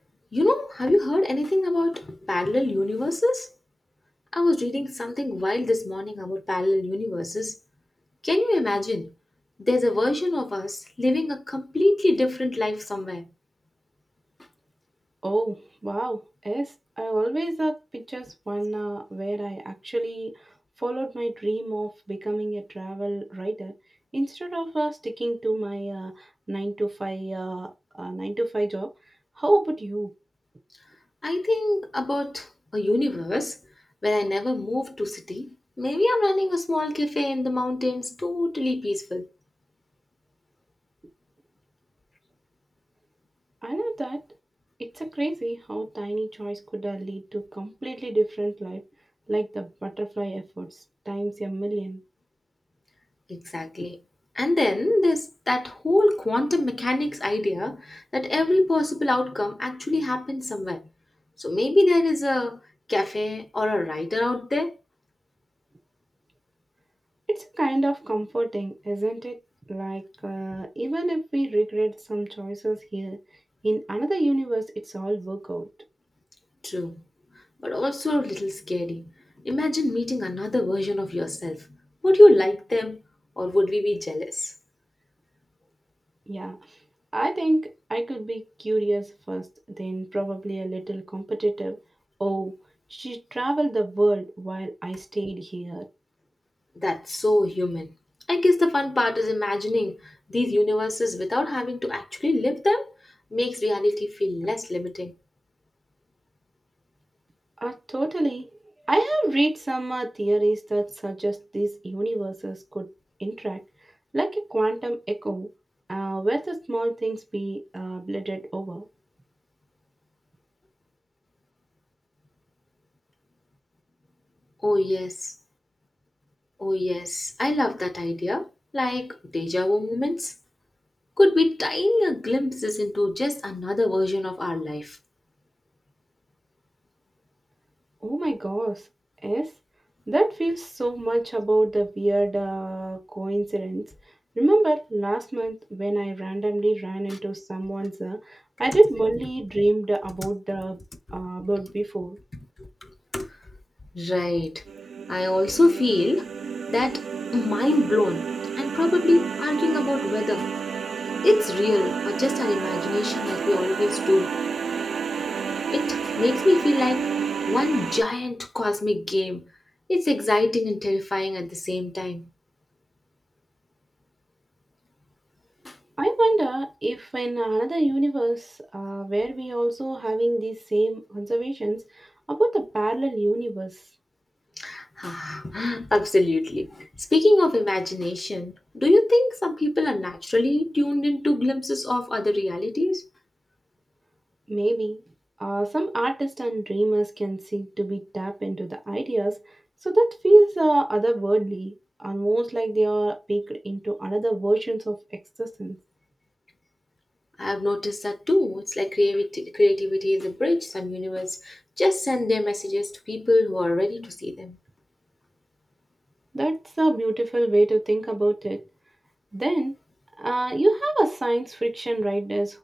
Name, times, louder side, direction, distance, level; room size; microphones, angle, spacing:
voice 1, 0.3-3.5 4.3-7.5 8.2-9.1 9.6-13.3 31.2-33.5 34.0-35.5 35.8-39.3 53.3-54.0 54.4-60.8 61.4-62.6 62.9-64.8 76.6-77.0 77.6-79.1 79.4-81.6 82.0-83.0 83.4-84.5 96.8-97.9 98.3-102.9 103.3-105.1 124.6-125.3 126.6-128.5 128.7-130.3 131.2-135.0 147.1-147.2 153.1-153.3 153.9-154.6 155.1-156.3 156.7-157.0 157.3-158.3 158.6-160.5 161.2-164.3 165.7-167.1 167.5-169.4 169.9-172.3 175.6-175.8 184.6-193.0 207.4-214.6, left 1 dB, 25° left, 0.6 m, -24 dB
voice 2, 15.2-16.2 16.4-16.7 17.0-20.4 20.8-23.7 24.1-26.1 26.5-27.7 28.0-28.9 29.4-30.1 43.6-44.2 44.8-48.8 49.3-50.7 51.1-52.0 67.3-69.4 69.7-73.2 73.6-75.7 86.3-86.6 87.1-89.5 89.8-91.8 92.2-92.5 92.9-95.9 107.6-108.5 108.9-112.9 113.2-113.6 114.1-115.5 115.9-118.9 138.0-138.8 139.2-139.5 140.1-143.9 144.4-150.8 151.1-152.2 176.0-178.5 178.7-181.8 182.3-183.7 194.5-195.0 195.4-199.4 199.8-201.7 202.0-205.0 205.4-205.8 216.3-218.6 219.3-219.7 220.2-222.6, right 2 dB, 25° right, 0.5 m, -26 dB
sound 1, 154.7-168.0, right 6 dB, 80° right, 0.3 m, -30 dB
3.1 x 2.7 x 3.6 m
wide cardioid pair, 115°, 0 cm